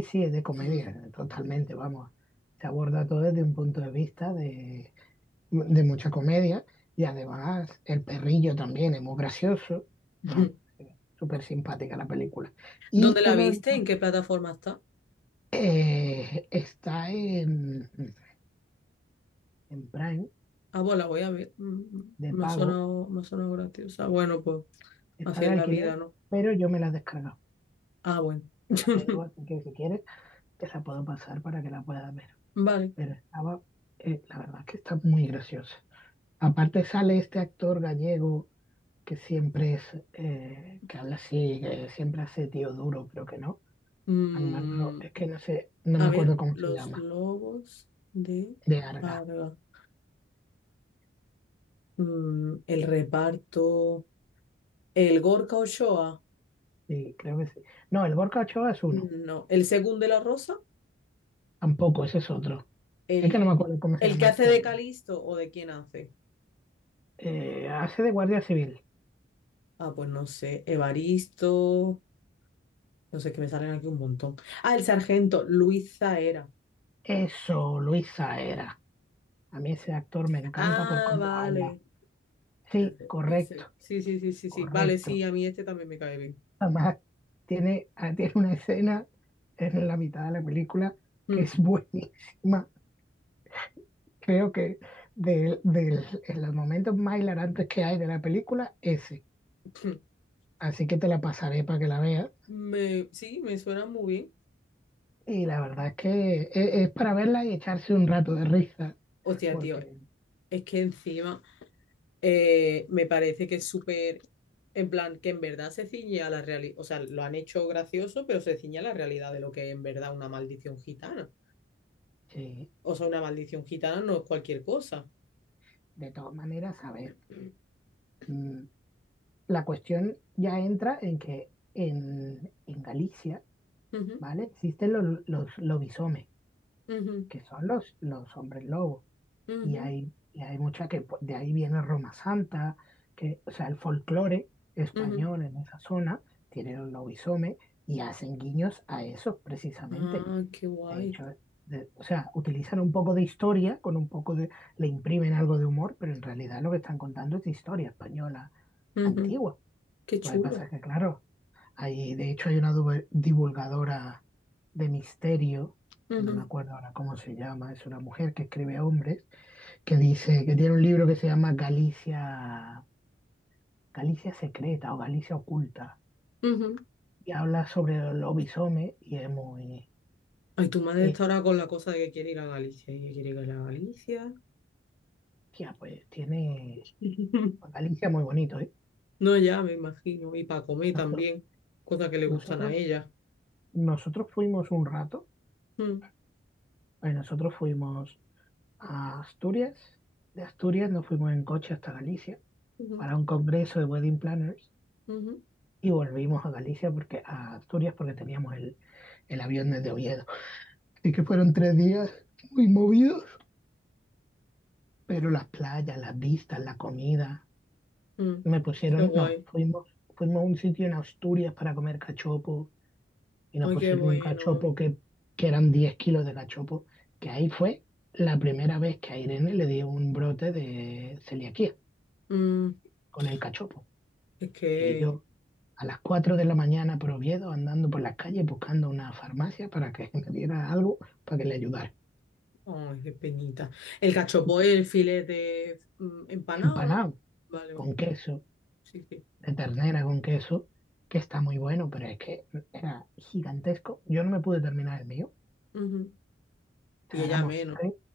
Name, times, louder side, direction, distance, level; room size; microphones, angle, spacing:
voice 1, 0.0-2.1 2.6-4.8 5.5-6.6 7.0-9.8 10.3-10.5 11.2-13.8 15.5-18.1 19.7-20.3 22.2-22.7 25.3-25.9 26.3-27.3 29.0-30.3 30.6-32.3 33.0-33.6 34.0-36.1 36.4-38.4 39.1-43.5 44.3-47.0 48.7-49.2 56.9-59.0 61.6-62.6 63.2-64.6 67.2-68.7 77.0-78.7 79.5-81.7 82.7-83.7 84.5-85.1 86.6-86.9 87.5-89.0 89.6-90.9 91.4-92.6 93.5-93.7 94.3-99.2 100.6-102.3 105.3-108.9 109.5-110.0 122.3-122.6 126.0-127.1 128.3-128.7 129.5-131.4 131.7-133.4 134.2-136.2 137.3-139.0 139.6-140.1 140.3-142.7 143.2-144.4 144.8-146.2 146.5-147.5 147.9-150.2 150.9-151.3 151.7-158.5 159.0-159.5 160.2-160.4 160.7-161.2 161.8-164.2 164.7-165.7 166.2-172.8 173.9-175.9 177.3-179.8 181.0-181.1 185.5-186.8 187.7-188.7 190.9-191.2 192.3-192.7 193.7-195.2 197.0-198.1 198.8-199.7 200.4-202.4 203.0-204.5 205.8-210.7 211.0-212.2 212.5-213.4 215.1-217.4 218.4-219.8 220.2-222.6 223.5-224.9 225.4-226.8 227.2-227.8 228.1-231.7 233.1-233.7 234.8-235.2 235.8-240.9 241.3-241.9 246.5-247.1 247.8-248.4 249.4-250.6 251.1-252.4 252.7-255.3 257.1-257.9, equal, 5° left, 0.4 m, -28 dB
voice 2, 10.2-10.6 12.8-14.8 20.7-24.6 25.3-26.1 28.0-29.2 32.6-32.9 44.1-45.1 46.0-46.3 46.6-47.7 48.1-48.5 49.0-49.6 52.0-54.0 55.0-56.2 58.9-60.6 63.1-63.4 64.0-66.1 69.8-72.0 73.1-76.5 80.6-81.8 82.8-82.9 83.3-83.6 83.9-86.4 91.3-91.5 99.8-100.0 102.5-104.3 109.3-109.9 110.5-111.4 112.2-114.2 114.8-121.3 122.8-125.0 127.1-127.5 133.9-134.2 136.9-137.3 139.5-139.9 145.0-145.3 149.9-151.2 159.0-159.4 160.1-160.6 166.1-166.5 176.4-176.8 180.6-184.4 187.0-187.6 189.2-191.4 191.9-193.0 195.8-196.1 202.8-203.1 205.1-205.4 218.2-218.5 219.0-219.4 223.6-224.6 232.3-232.8 233.2-233.3 234.4-235.1 242.7-247.0 247.5-247.9 248.9-249.2 255.7-256.1 257.1-257.8, left 6 dB, 85° left, 0.3 m, -28 dB
2.1 x 2.0 x 3.3 m
head